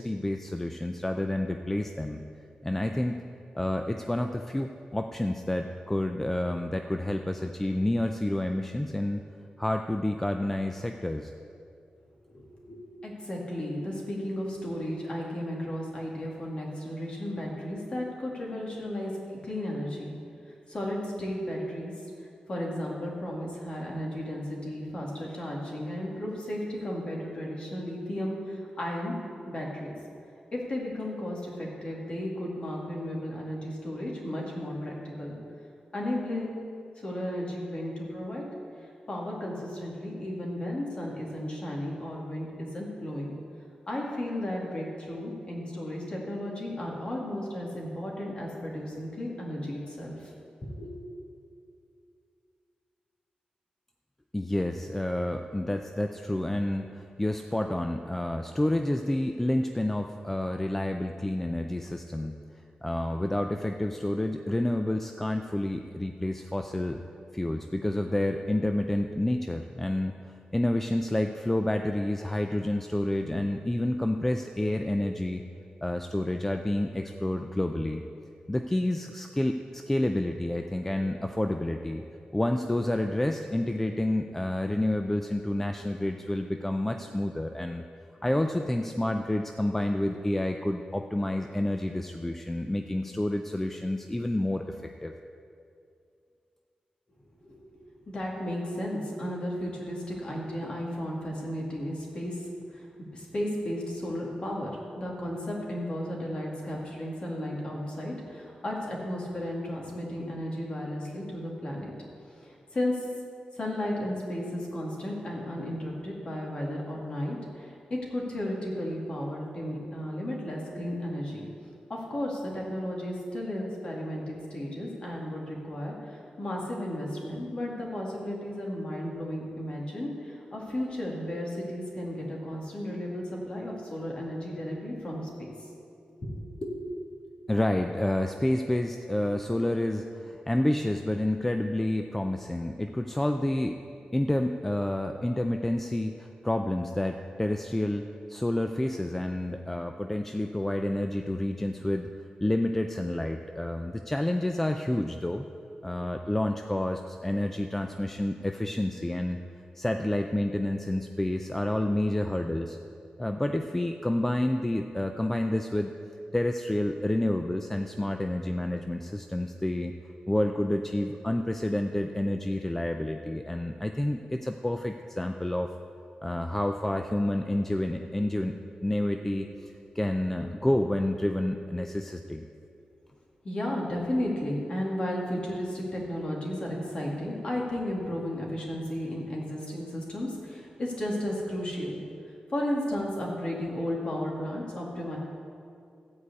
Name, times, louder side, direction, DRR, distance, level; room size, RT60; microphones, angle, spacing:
voice 1, 0.0-2.2 2.6-3.2 3.5-9.2 9.6-11.3 54.3-62.4 62.8-67.0 67.3-70.2 70.5-75.4 75.8-78.0 78.5-82.0 82.3-87.8 88.2-95.1 137.5-143.8 144.1-152.1 152.4-155.5 155.8-159.4 159.8-162.8 163.2-165.9 166.3-169.9 170.3-175.7 176.2-178.6 178.8-182.5, left 1 dB, 10° left, 5 dB, 0.4 m, -29 dB
voice 2, 12.2-19.1 19.4-20.1 20.7-21.9 22.5-29.1 29.5-29.9 30.5-35.4 35.9-36.6 37.0-38.5 38.8-43.4 43.9-50.3 50.6-50.9 97.4-111.9 112.3-113.1 113.5-121.4 121.9-135.5 136.2-136.7 179.3-179.4 183.4-192.0 192.5-195.2, left 1 dB, 40° left, -2 dB, 2.2 m, -34 dB
14.5 x 4.8 x 8.3 m, 2.5 s
wide cardioid pair, 155°, 3 cm